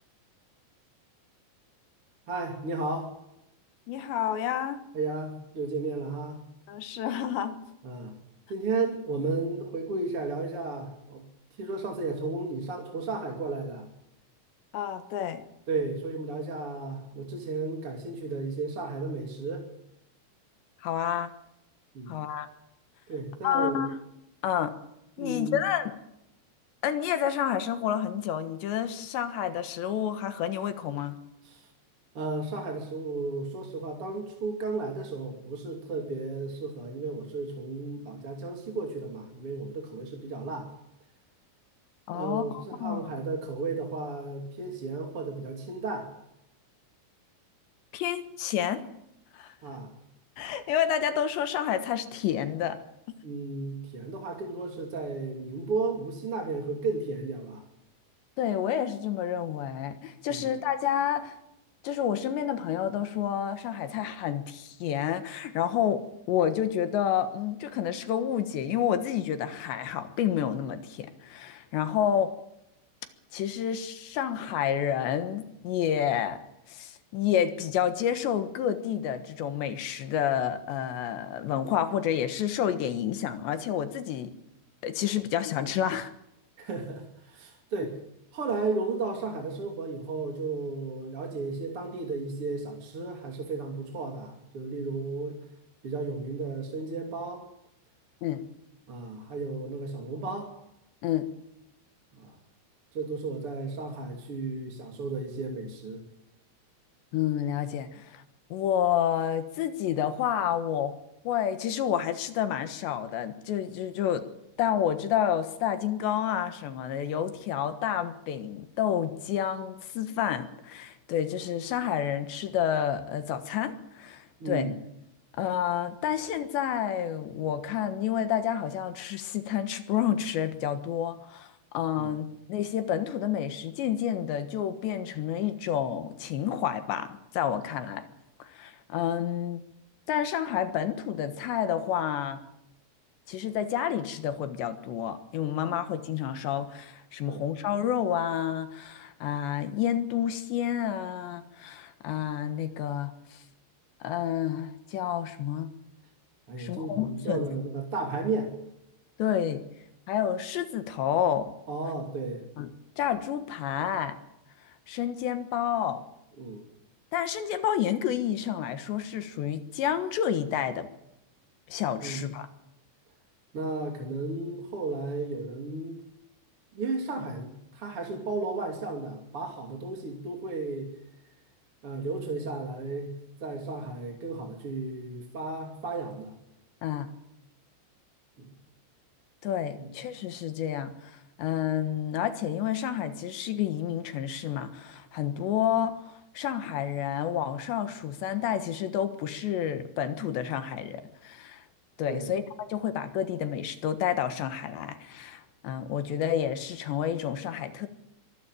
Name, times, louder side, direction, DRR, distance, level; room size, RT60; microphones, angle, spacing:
voice 1, 2.3-3.1 4.9-6.4 7.8-8.1 8.5-11.2 11.6-13.9 15.7-19.6 21.9-22.2 23.1-23.8 25.2-25.6 31.4-31.7 32.1-40.7 42.1-46.1 49.6-49.9 53.2-57.6 60.3-60.5 86.6-88.0 88.3-95.4 95.8-97.4 98.9-100.5 102.1-102.4 102.9-106.0 124.4-124.7 131.9-132.1 147.3-147.4 156.5-158.5 161.7-162.5 166.4-166.7 172.0-172.3 173.5-176.0 176.7-180.9 181.8-183.1 183.4-186.4 188.4-188.5 189.8-189.9 202.1-202.3, right 3 dB, 35° right, 2 dB, 2.9 m, -34 dB
voice 2, 3.9-4.8 6.7-7.6 14.7-15.4 20.8-21.3 22.1-22.5 23.4-24.0 24.4-24.7 25.2-26.0 26.8-31.2 42.1-43.1 47.9-48.8 49.3-49.5 50.4-52.8 58.4-61.4 61.8-72.3 73.3-76.4 76.7-84.3 84.8-86.1 98.2-98.5 101.0-101.3 107.1-108.2 108.5-111.0 111.3-114.3 114.6-124.7 125.4-138.1 138.4-139.6 140.1-142.4 143.3-153.4 154.0-155.7 156.6-157.5 159.2-159.6 160.1-161.5 162.6-162.7 163.0-164.2 164.9-166.0 167.1-170.9 171.7-172.5 186.8-187.1 189.4-201.6 202.0-207.9, left 10 dB, 70° left, 10 dB, 3.5 m, -29 dB
24.0 x 13.5 x 9.1 m, 0.84 s
omnidirectional pair, 5.5 m